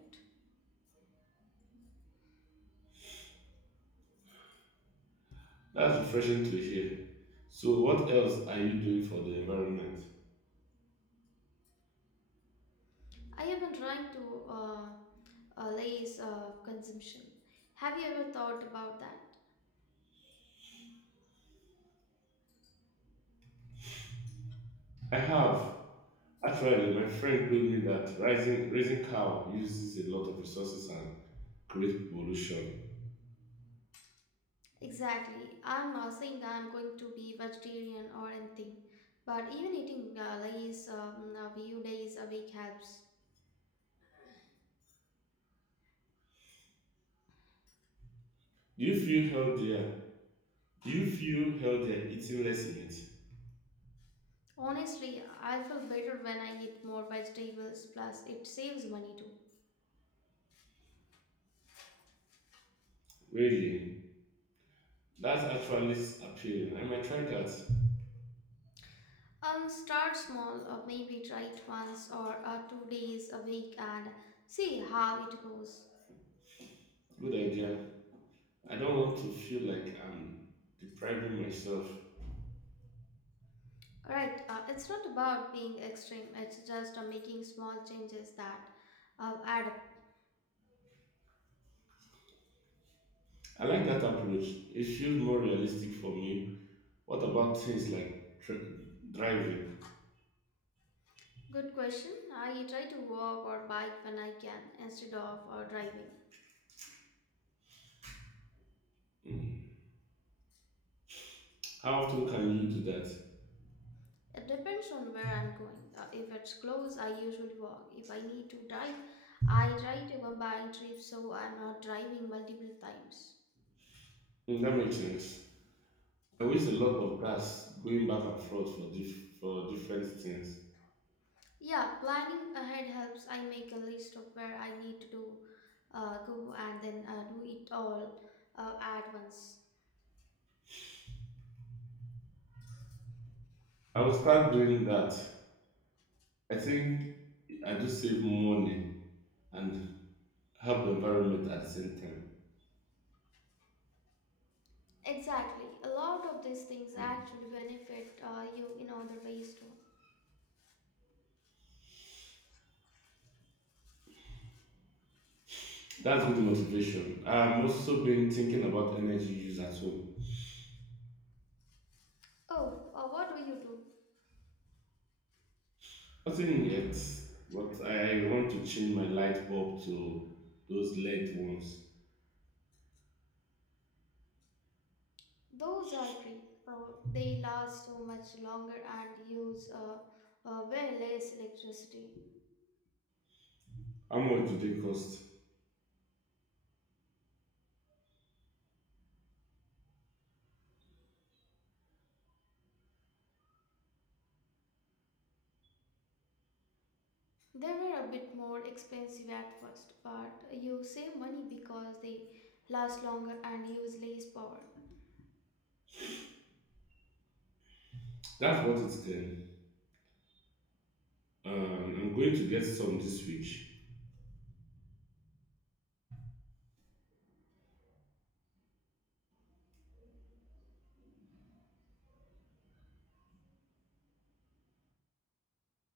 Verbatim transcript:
That's refreshing to hear. So, what else are you doing for the environment? I have been trying to uh, uh, less uh, consumption. Have you ever thought about that? I have. Actually, my friend told me that raising, raising cow uses a lot of resources and create pollution. Exactly. I'm not saying I'm going to be vegetarian or anything, but even eating uh, less um, a few days a week helps. Do you feel healthier? Do you feel healthier eating less meat? Honestly, I feel better when I eat more vegetables, plus, it saves money too. Really? That's actually appealing. I might try that. Um, start small, or maybe try it once or uh, two days a week and see how it goes. Good idea. I don't want to feel like I'm depriving myself. Right, uh, it's not about being extreme, it's just uh, making small changes that uh, add up. I like that approach. It feels more realistic for me. What about things like tra- driving? Good question. I try to walk or bike when I can instead of uh, driving. How often can you do that? It depends on where I'm going. Uh, if it's close, I usually walk. If I need to drive, I try to combine trips so I'm not driving multiple times. Mm, that makes sense. I waste a lot of gas going back and forth for, dif- for different things. Yeah, planning ahead helps. I make a list of where I need to do, uh, go and then uh, do it all uh, at once. I will start doing that. I think I do save money and help the environment at the same time. Exactly. A lot of these things actually benefit uh, you in other ways too. That's good motivation. I'm also been thinking about energy use at home. Oh, uh, what do you do? Nothing yet, but I want to change my light bulb to those L E D ones. Those are great. Uh, they last so much longer and use uh, uh, way less electricity. How much do they cost? They were a bit more expensive at first, but you save money because they last longer and use less power. That's what it's then. Um, I'm going to get some this week.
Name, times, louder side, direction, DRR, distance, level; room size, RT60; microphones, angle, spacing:
voice 1, 5.7-7.0 7.5-10.0 15.3-15.4 20.6-20.9 23.8-24.6 25.0-25.7 26.4-31.1 31.7-33.0 48.8-49.9 50.8-53.0 53.3-53.4 63.3-63.9 65.2-68.1 76.6-76.7 77.2-77.8 78.1-78.2 78.6-80.3 80.8-82.4 93.6-96.5 97.1-98.1 98.4-99.6 106.8-106.9 108.0-108.2 109.2-109.5 111.1-111.4 111.8-113.2 115.2-115.3 119.4-119.5 124.5-125.4 126.4-130.5 140.7-141.2 141.6-142.1 142.6-142.7 143.9-145.3 146.5-147.1 147.5-148.8 149.5-149.9 150.6-152.2 157.0-157.1 161.9-162.3 164.2-164.4 165.5-171.0 175.8-177.2 177.5-180.3 180.7-181.8 187.0-187.3 193.7-193.8 194.1-195.2 215.9-216.2 217.9-219.3 221.4-223.6, right 1 dB, 30° right, 0 dB, 0.7 m, -33 dB
voice 2, 13.3-15.0 15.6-17.3 17.8-19.2 34.8-38.8 39.3-43.0 44.1-44.4 50.8-51.0 54.6-59.3 61.7-61.9 68.8-69.0 69.4-76.0 84.0-88.6 88.8-89.7 99.8-99.9 101.5-106.1 114.3-123.3 131.6-135.7 135.9-138.1 138.5-139.5 155.0-159.7 172.5-173.8 185.5-186.4 186.7-190.0 190.4-192.4 207.5-214.8, left 4 dB, 70° left, 4 dB, 0.5 m, -40 dB
6.3 x 2.2 x 2.9 m, 0.93 s
head